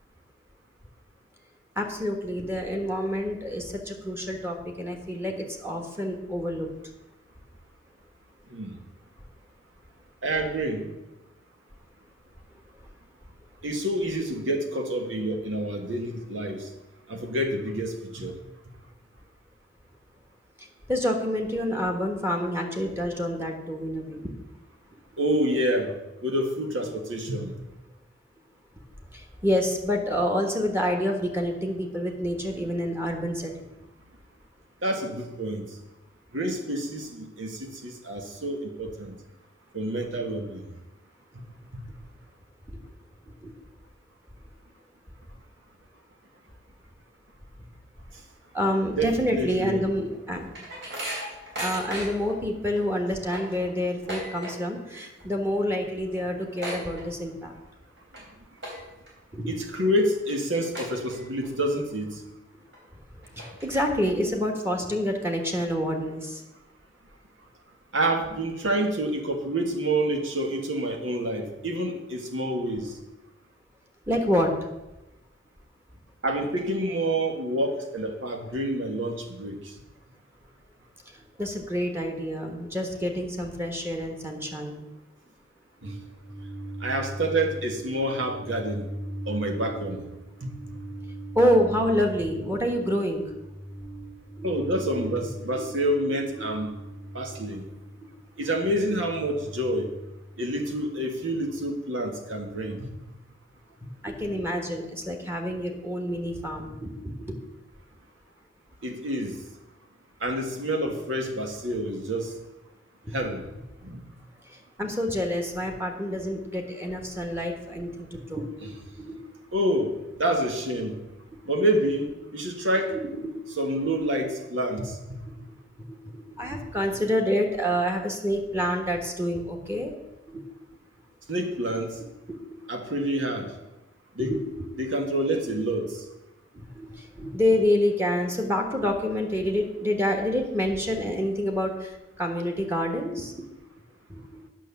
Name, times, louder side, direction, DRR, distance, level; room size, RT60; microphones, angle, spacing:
voice 1, 1.8-6.7 20.6-24.2 29.1-33.7 43.4-43.5 48.5-50.5 51.5-57.5 59.3-59.6 63.4-66.4 74.1-74.5 81.4-84.8 91.3-93.2 95.0-95.2 95.6-95.7 98.4-98.5 104.0-107.4 113.0-113.1 114.5-119.2 122.9-123.4 126.1-129.9 136.5-136.9 137.2-143.4 144.1-144.4, equal, 15° right, 3 dB, 1.3 m, -28 dB
voice 2, 10.2-10.9 13.6-16.7 17.1-18.4 25.2-25.9 26.2-27.6 34.8-35.7 36.3-39.2 39.7-40.6 41.7-41.8 49.0-49.8 59.5-62.2 67.9-72.9 76.2-79.7 85.8-86.0 86.8-88.9 89.2-90.1 90.4-90.5 94.4-96.7 97.1-97.7 98.4-99.9 100.4-102.9 108.8-109.4 110.2-112.3 113.1-113.5 113.8-114.0 118.6-118.7 119.5-119.9 120.2-121.0 121.4-122.1 122.3-123.0 123.6-125.2 131.3-132.0 132.7-133.5 134.1-134.4 134.8-136.0, right 1 dB, 85° right, 4 dB, 1.6 m, -28 dB
sound 1, 49.9-52.3 52.7-52.8 53.1-54.8 55.1-55.5 55.8-55.9 56.1-57.5 58.0-58.2 58.6-59.1 59.6-59.7 60.3-60.4 60.7-61.5 61.9-62.0 62.7-62.8 63.2-64.1, right 1 dB, 65° right, 3.6 m, -36 dB
sound 2, 85.8-101.7, right 1 dB, 35° right, 3.3 m, -40 dB
9.0 x 6.2 x 7.1 m, 0.99 s
head